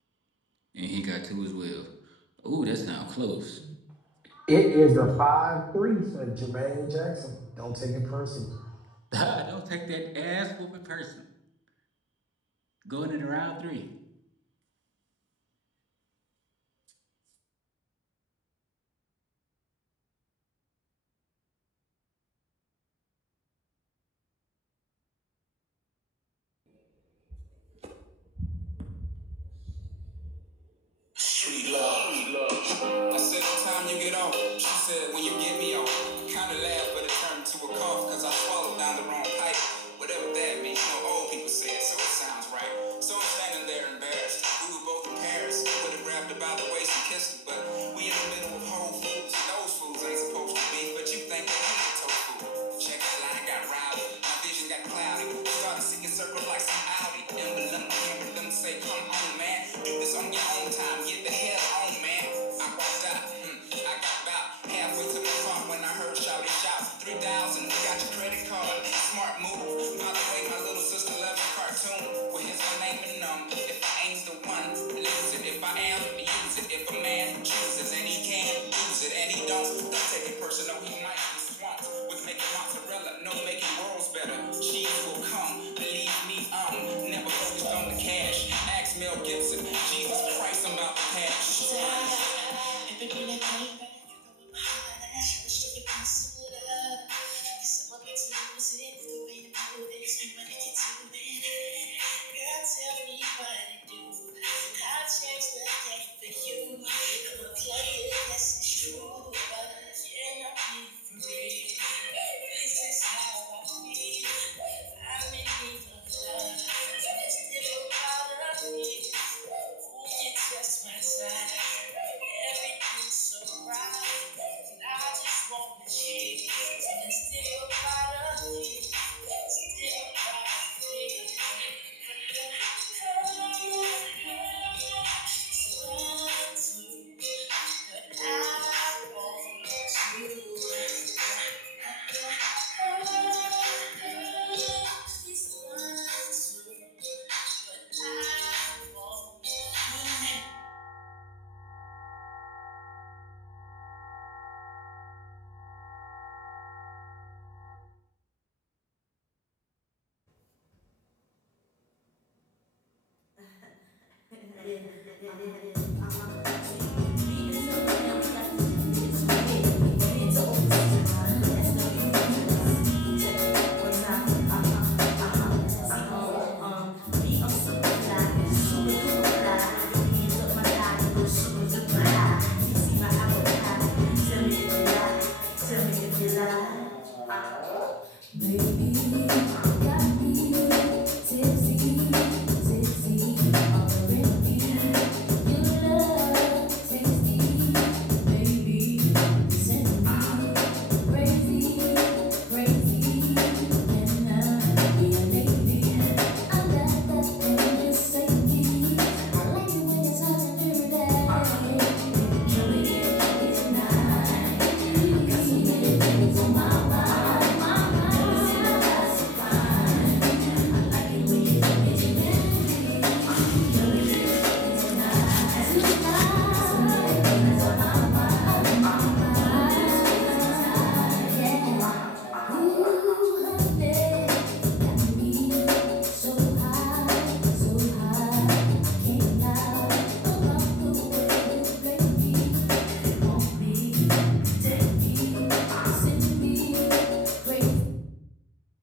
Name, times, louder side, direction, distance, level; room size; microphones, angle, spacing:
voice 1, 0.7-1.9 2.4-3.7 9.1-11.1 12.8-13.9, right 2 dB, 80° right, 1.2 m, -32 dB
voice 2, 4.3-8.6, right 1 dB, 10° right, 1.2 m, -25 dB
voice 3, 31.1-150.4, right 4 dB, 35° right, 1.0 m, -31 dB
sound 1, 149.6-157.7, left 3 dB, 35° left, 2.9 m, -45 dB
voice 4, 164.4-247.8, equal, 15° left, 5.3 m, -24 dB
sound 2, 218.7-226.5, left 8 dB, 70° left, 0.9 m, -37 dB
11.0 x 8.7 x 4.6 m
head